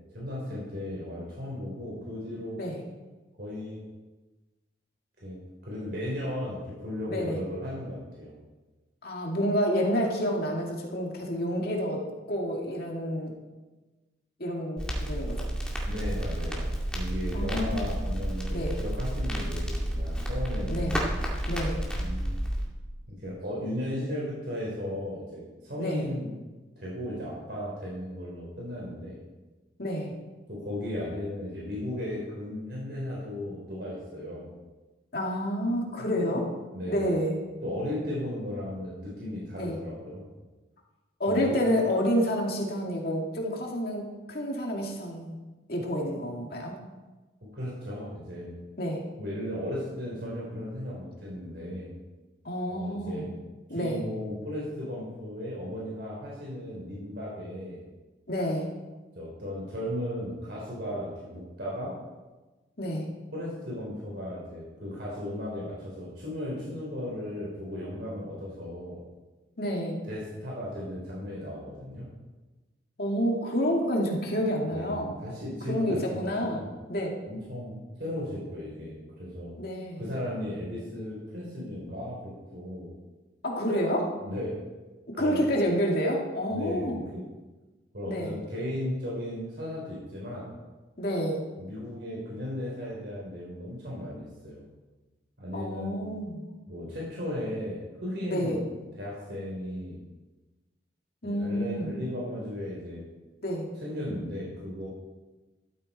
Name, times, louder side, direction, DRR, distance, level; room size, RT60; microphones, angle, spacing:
voice 1, 0.1-2.6 3.4-3.8 5.2-8.3 15.9-21.1 22.0-22.2 23.1-26.3 26.8-29.2 30.5-34.5 36.0-36.4 36.7-37.1 37.6-40.2 41.3-41.7 47.4-48.5 49.2-51.9 52.7-53.3 53.7-57.8 59.2-62.0 63.3-69.0 70.1-72.1 74.6-76.7 77.3-79.5 80.0-82.9 84.2-84.6 85.1-85.5 86.5-87.2 87.9-90.5 91.6-94.6 95.4-96.0 96.7-98.6 98.9-100.0 101.2-103.0 103.8-104.9, left 1 dB, 60° right, -5 dB, 3.7 m, -36 dB
voice 2, 7.1-7.4 9.0-13.3 14.4-15.5 17.3-17.9 18.5-18.8 20.7-21.0 21.5-21.8 25.8-26.1 29.8-30.1 35.1-36.4 36.9-37.4 39.6-39.8 41.2-45.4 45.7-46.8 48.8-49.0 52.4-53.2 53.7-54.0 58.3-58.7 62.8-63.1 69.6-70.0 73.0-75.2 75.7-76.6 76.9-77.2 79.6-80.0 83.4-84.2 85.2-87.0 88.1-88.3 91.0-91.4 95.5-96.5 98.2-98.6 101.2-101.9 103.4-103.7, equal, 50° left, -1 dB, 2.4 m, -29 dB
Crackle, 14.8-22.6, right 1 dB, 5° left, 2.1 m, -31 dB
14.0 x 12.5 x 4.3 m, 1.2 s
head